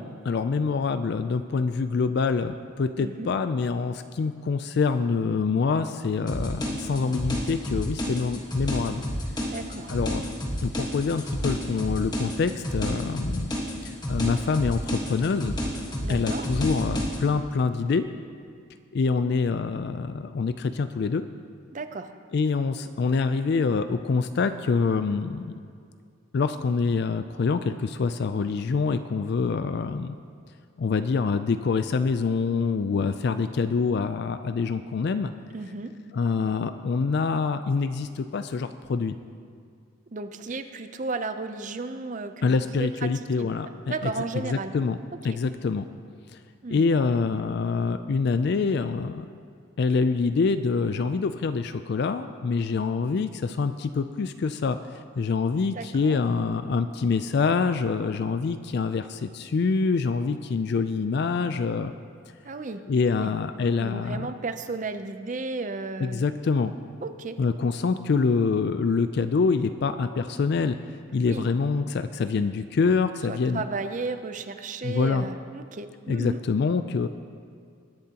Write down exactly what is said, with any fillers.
Alors mémorable d'un point de vue global, peut-être pas, mais en ce qui me concerne, heu, moi, c'est, heu, sans ambiguïté que oui, c'était mém mémorable. D'accord. Alors, pour proposer un petit peu le con le contexte, heu heu, ma femme est entrepreneuse, elle a D'accord. toujours, heu, plein, plein d'idées et on est, heu, on est chrétiens tous les deux D'accord. et on s on est arrivés, heu, au constat que, hem, lorsqu'on est, heu, croyant, quelle que soit sa religion et qu'on veut, hem, on va dire, heu, décorer sa maison ou, heu, faire des cadeaux à à des gens qu'on aime, Mmh. heu, on a il n'existe pas ce genre de produit. Donc lié plutôt à la religion, heu, que À la vous pouvez spiritualité, pratiquer? voilà, e D'accord, exa en général? exactement, OK. exactement Mmh. et heu, une année, heu, elle a eu l'idée de: «J'ai envie d'offrir des chocolats, mais j'ai envie que ça soit un petit peu plus que ça. J'ai envie qu'il y ait D'accord. un un petit message, heu, j'ai envie qu'il y ait un verset dessus, j'ai envie qu'il y ait une jolie image», heu Ah oui, et heu, elle donc vraiment a personnalisé, heu, exactement, OK. heu, qu'on sente que le le cadeau, il est pas impersonnel. Il est Oui. vraiment que ça que ça vienne du cœur, que ça Soit vienne travaillé, recherché, voilà, heu, OK. Mmh mh. exactement, que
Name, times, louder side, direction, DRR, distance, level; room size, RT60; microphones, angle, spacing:
voice 1, 0.0-9.0 9.9-10.2 10.6-13.5 13.8-15.5 16.1-18.1 18.9-21.2 22.3-25.5 26.3-30.1 30.8-35.3 36.1-39.1 42.4-45.0 45.2-45.8 46.7-49.3 49.8-54.8 55.2-61.9 62.9-64.3 66.0-66.7 67.4-70.8 71.1-73.6 74.8-75.3 76.1-77.1, left 4 dB, 50° left, 10 dB, 0.3 m, -25 dB
voice 2, 3.0-3.3 9.5-9.9 16.0-16.5 16.7-16.8 21.7-22.1 35.5-35.9 40.1-43.5 43.9-44.7 46.6-46.8 55.8-56.2 62.4-62.8 63.2-63.3 63.8-66.3 67.0-67.4 71.3-71.5 73.3-76.4, right 3 dB, 35° right, 9 dB, 0.5 m, -34 dB
sound 1, 6.3-17.2, equal, 20° left, 1.4 m, -30 dB
20.5 x 10.5 x 2.9 m, 2.2 s
head